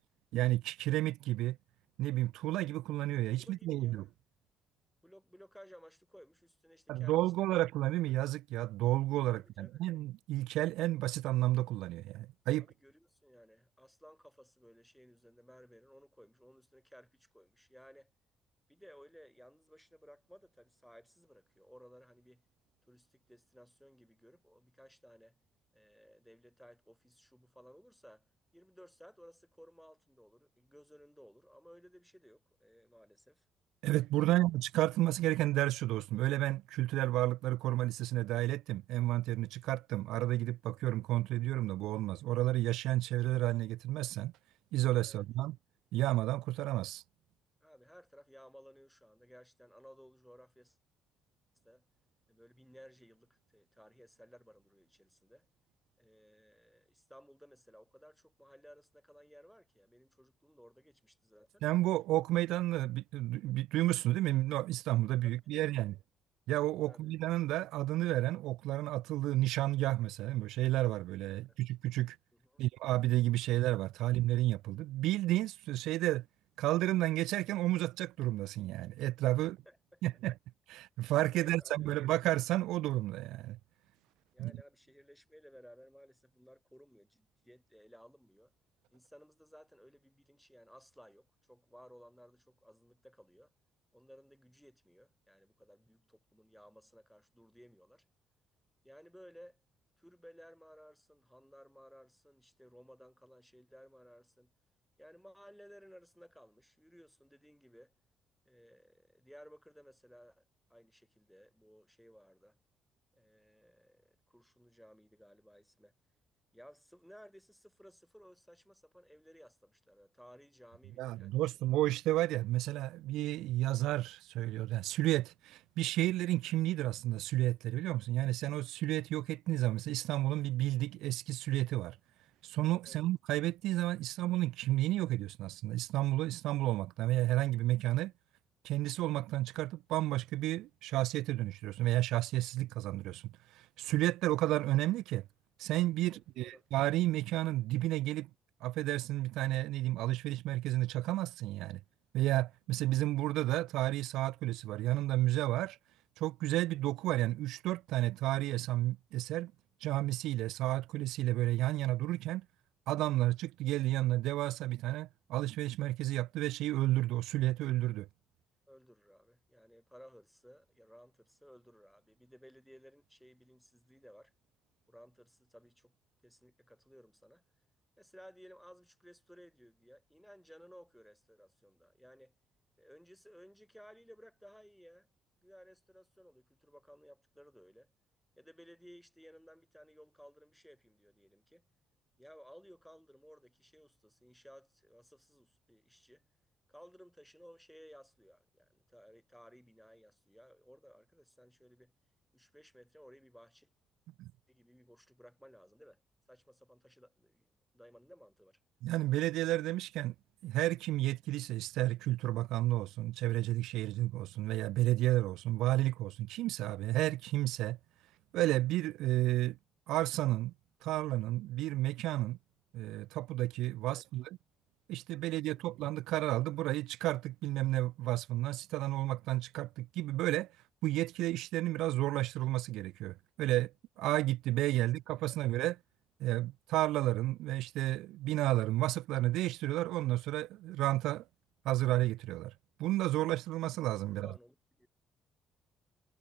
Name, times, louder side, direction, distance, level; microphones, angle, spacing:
voice 1, 0.3-1.6 2.0-4.0 6.9-12.7 33.8-44.3 44.7-45.5 45.9-47.0 61.6-65.9 66.5-72.2 72.6-76.2 76.6-79.6 80.0-80.3 80.7-83.6 84.4-84.5 121.0-132.0 132.4-138.1 138.6-143.2 143.5-145.2 145.6-148.3 148.6-151.8 152.1-155.8 156.2-159.5 159.8-162.5 162.9-168.1 204.2-204.3 208.8-210.1 210.4-217.8 218.3-219.6 219.9-220.5 220.8-222.4 222.7-224.3 224.9-230.5 230.8-233.7 234.0-235.8 236.2-241.2 241.6-242.5 242.8-244.3, right 16 dB, 90° right, 0.6 m, -31 dB
voice 2, 3.4-4.1 5.0-7.2 9.3-9.8 12.5-18.1 18.7-22.4 22.9-25.4 25.7-28.3 28.5-33.4 34.3-34.4 45.0-45.3 47.6-50.8 51.6-51.8 52.3-55.5 56.0-61.7 65.2-65.8 66.9-67.1 71.3-71.6 72.3-72.6 79.4-80.0 81.3-82.2 84.3-88.5 88.9-93.5 93.9-98.0 98.8-99.6 100.0-104.5 105.0-107.9 108.5-110.4 110.7-112.6 113.1-115.9 116.5-121.4 132.8-133.1 146.0-146.7 168.7-174.3 174.9-175.9 176.2-177.4 178.0-182.3 182.8-185.1 185.4-187.9 188.4-191.7 192.2-196.2 196.7-201.9 202.3-203.7 204.5-206.0 206.3-207.5 207.7-208.6 223.9-224.0 225.4-225.6 234.8-234.9 235.3-235.4 244.1-244.9, equal, ahead, 5.7 m, -58 dB
cardioid pair, 110°, 0 cm